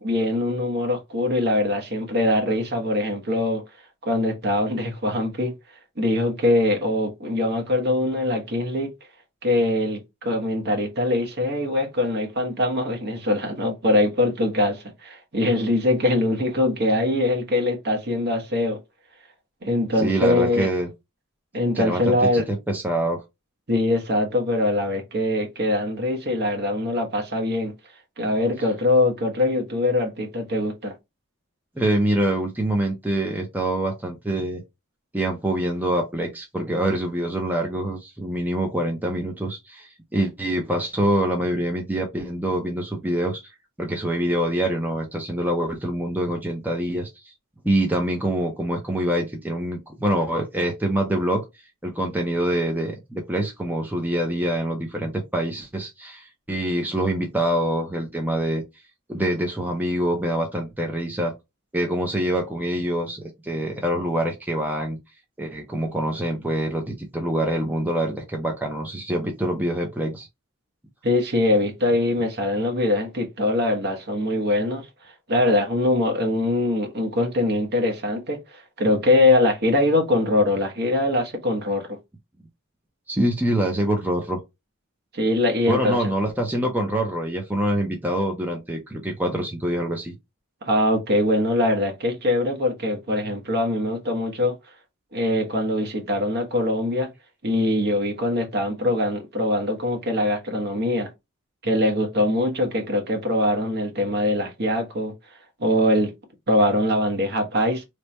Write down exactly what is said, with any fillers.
bien un humor oscuro y la verdad siempre da risa. Por ejemplo, cuando estaba donde Juanpi dijo que, o yo me acuerdo uno en la Kings League, que el comentarista le dice, hey, hueco, no hay fantasmas venezolanos por ahí por tu casa. Y él dice que el único que hay es el que le está haciendo aseo. Sí, la verdad es Entonces, que tiene entonces bastantes la, chistes pesados. sí, exacto, pero a la vez que, que dan risa y la verdad uno la pasa bien. A ver, ¿qué otro, qué otro youtuber o artista te gusta? Eh, mira, últimamente he estado bastante tiempo viendo a Plex, porque a ver, sus videos son largos, mínimo cuarenta minutos, y, y paso la mayoría de mis días viendo, viendo sus videos, porque sube video diario, ¿no? Está haciendo la vuelta al mundo en ochenta días, y también como, como es como Ibai, que tiene un, bueno, este es más de blog, el contenido de, de, de Plex, como su día a día en los diferentes países, y los invitados, el tema de, de, de sus amigos, me da bastante risa eh, cómo se lleva con ellos, este, a los lugares que van, eh, cómo conocen pues los distintos lugares del mundo, la verdad es que es bacano. No sé si has visto los videos de Plex. Sí, sí, he visto ahí, me salen los videos en TikTok, la verdad son muy buenos. La verdad es un, humo- un, un contenido interesante. Creo que a la gira ha ido con Roro, la gira la hace con Roro. Sí, sí, la hace con Rorro. Sí, la- y Bueno, no, entonces, no la está haciendo con Rorro, ella fue uno de los invitados durante creo que cuatro o cinco días, algo así. ah, ok, bueno, la verdad es que es chévere porque, por ejemplo, a mí me gustó mucho eh, cuando visitaron a Colombia y yo vi cuando estaban proban- probando como que la gastronomía, que les gustó mucho, que creo que probaron el tema del ajiaco o el, probaron la bandeja paisa.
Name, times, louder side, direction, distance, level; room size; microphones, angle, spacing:
voice 1, 0.0-3.6 4.0-5.5 6.0-8.9 9.4-18.8 19.6-20.7 21.5-22.5 23.7-27.7 28.2-30.9 71.0-74.9 75.3-82.0 85.1-86.1 90.6-94.5 95.1-97.1 97.4-101.1 101.6-105.1 105.6-106.1 106.5-107.8, left 1 dB, 50° right, 1.0 m, -22 dB
voice 2, 20.0-20.9 21.7-23.2 31.8-34.6 35.1-43.5 43.8-47.3 47.6-51.4 51.8-58.6 59.1-61.3 61.7-65.0 65.4-70.3 83.1-84.4 85.7-90.1, right 1 dB, 10° right, 0.6 m, -25 dB
3.2 x 2.2 x 4.0 m
head